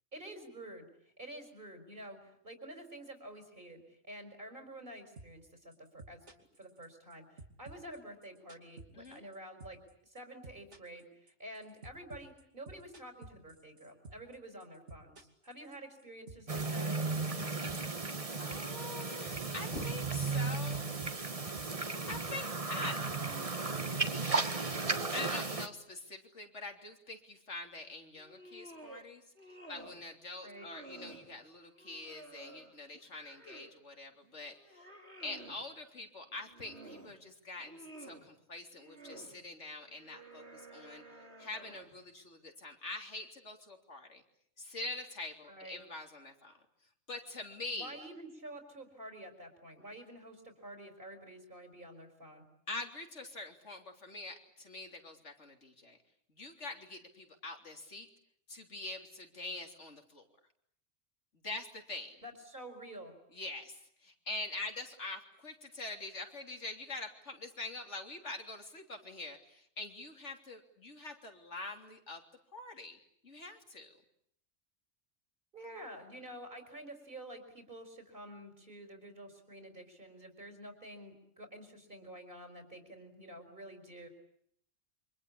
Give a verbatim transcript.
It is rude. It is rude, you know, like, one of the things I've always hated, and I remember when I experienced this at the fir as for the first time. I was at a birthday party w Mhm. in around, like, seventh to eighth grade, and everybody nobody was talking to the birthday girl. Everybody was on their phones. Have you had experiences like that? Um, I think so. I think I I don't know specifically, but I do think you find that in younger kids' parties, like when the adults are, you know, you got little kids and you know they trying to engage or whatever. But and older people, I think people have just gotten so complacent with just sitting down and not focus on having a really truly good time. I hate to go to a party, sit at a table, and Right. everybody's on their phone. But to Why me, even show up to a party at that point? Why even host a party if everybody's going to be on their phone? I agree to a certain point, but for me, I- to me, that goes back on the D J. You got to get the people out their seat to be able to dance on the floor. That's the thing. That's so real. Yes. And I just I'm quick to tell the D J, okay, D J, you gotta pump this thing up like we about to go to sleep up in here. And you have to you have to lively up the party. You have to. Yeah, you know, I kind of feel like people succumb to their digital screen addictions if there's nothing go interesting going on that they can, you know, really do.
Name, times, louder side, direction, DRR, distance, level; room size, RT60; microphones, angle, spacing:
voice 1, 0.1-6.2 6.6-9.8 10.0-16.9 30.4-30.7 45.5-45.8 47.8-52.5 62.2-63.2 75.5-84.1, right 1 dB, 50° right, 4 dB, 4.6 m, -49 dB
sound 1, 5.2-5.5 5.7-7.1 7.4-9.4 9.6-9.9 10.2-14.4 14.6-16.0 16.3-18.2 18.5-18.8 19.0-19.9 20.2-22.8, right 3 dB, 80° right, 3.0 m, -52 dB
sound 2, 16.5-25.7, right 4 dB, 30° right, 1.4 m, -35 dB
voice 2, 18.4-20.9 22.1-23.6 25.1-34.9 35.2-41.0 41.4-44.2 44.6-46.6 47.1-48.0 52.7-56.0 56.3-58.1 58.5-60.3 61.4-62.2 63.3-72.2 72.5-74.0, left 2 dB, 80° left, 4 dB, 3.6 m, -44 dB
sound 3, 28.2-29.1 29.4-30.0 30.4-31.3 31.7-33.8 34.2-35.6 36.3-37.2 37.5-38.3 38.8-39.4 39.9-42.0, right 2 dB, 65° right, 6.0 m, -53 dB
28.0 x 25.0 x 8.6 m, 0.69 s
omnidirectional pair, 1.2 m